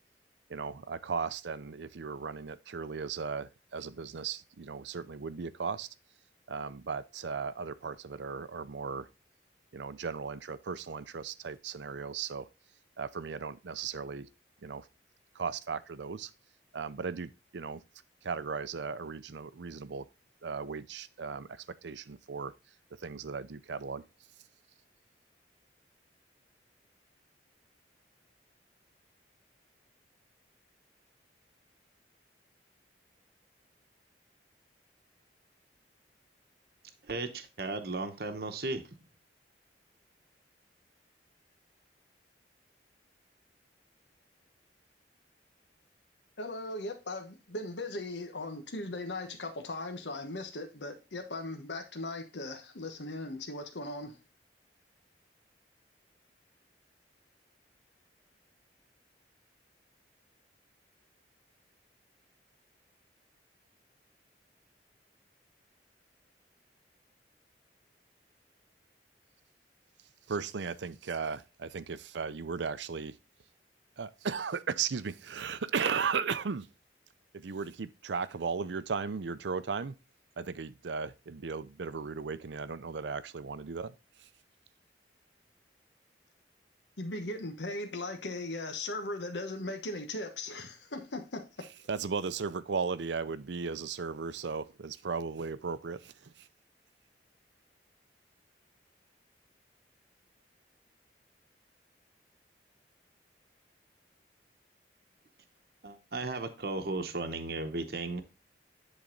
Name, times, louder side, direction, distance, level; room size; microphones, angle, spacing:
voice 1, 0.5-5.9 6.5-9.1 9.7-12.5 13.0-14.3 14.6-14.8 15.4-16.3 16.7-17.8 18.2-20.1 20.4-22.5 23.0-24.0 70.3-73.2 74.0-76.7 77.3-80.0 80.4-84.0 91.9-96.5, right 5 dB, 85° right, 0.5 m, -36 dB
voice 2, 37.1-38.8 105.8-108.2, right 2 dB, 60° right, 0.9 m, -35 dB
voice 3, 46.4-54.1 87.0-91.7, left 2 dB, 80° left, 1.2 m, -38 dB
10.5 x 4.1 x 3.8 m
head